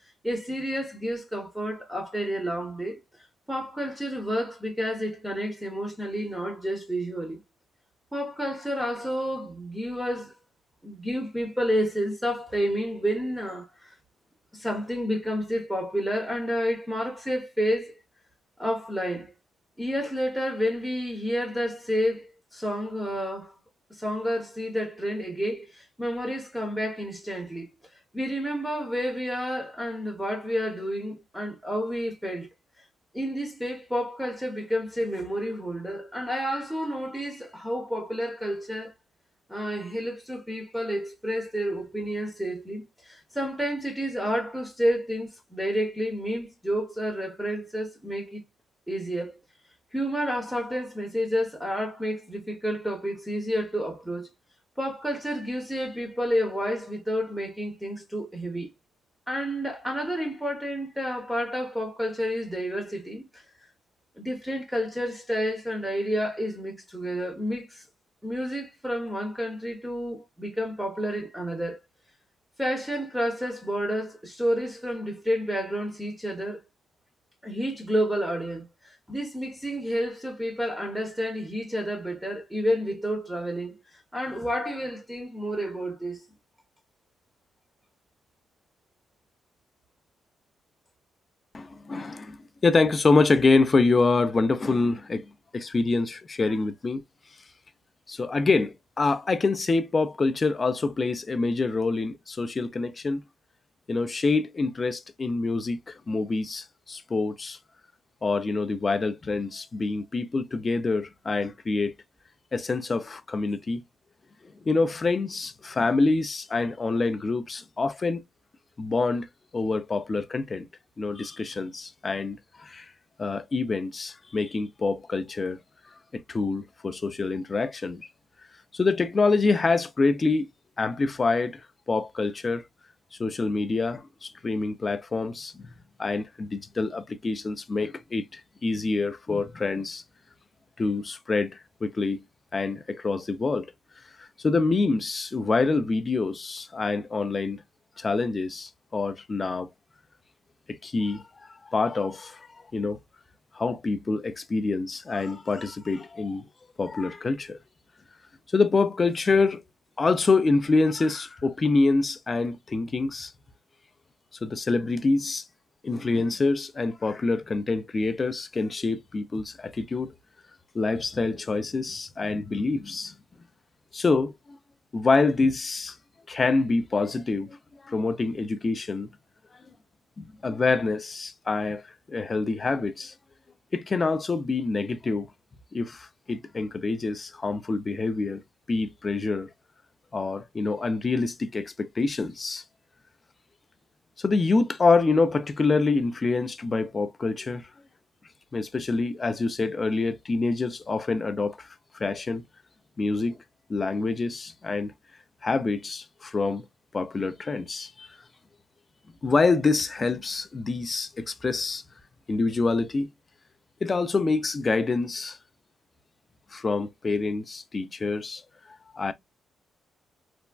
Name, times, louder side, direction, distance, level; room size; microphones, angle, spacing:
voice 1, 0.2-7.4 8.1-10.3 10.8-14.0 14.5-18.0 18.6-19.3 19.8-23.6 23.9-27.7 28.1-32.5 33.1-38.9 39.5-48.4 48.9-49.4 49.9-54.3 54.8-58.7 59.3-63.4 64.2-67.8 68.2-71.8 72.6-76.6 77.4-86.3, equal, 5° right, 0.7 m, -30 dB
voice 2, 91.5-97.0 98.1-103.2 103.9-107.6 108.2-111.9 112.5-113.8 114.7-118.2 118.8-119.3 119.5-120.7 121.0-122.9 123.2-125.6 126.1-128.0 128.7-130.5 130.8-131.6 131.9-132.6 133.2-135.7 136.0-140.0 140.8-142.2 142.5-143.7 144.2-147.6 148.0-149.7 150.7-152.5 152.7-153.0 153.5-156.5 156.8-157.6 158.5-159.6 160.0-163.3 164.4-165.4 165.8-170.1 170.7-173.1 173.9-174.6 174.9-176.0 176.3-177.6 177.8-179.1 180.2-181.8 182.1-183.1 183.7-185.3 185.7-188.4 188.7-189.5 190.1-192.6 194.2-197.7 198.5-201.7 201.9-202.4 203.0-203.4 203.7-204.9 205.4-206.6 206.9-208.1 209.2-211.8 212.3-213.1 213.8-215.4 216.5-218.4 218.9-219.1, left 3 dB, 30° left, 0.4 m, -26 dB
3.3 x 2.1 x 2.2 m
cardioid pair, 130°, 0 cm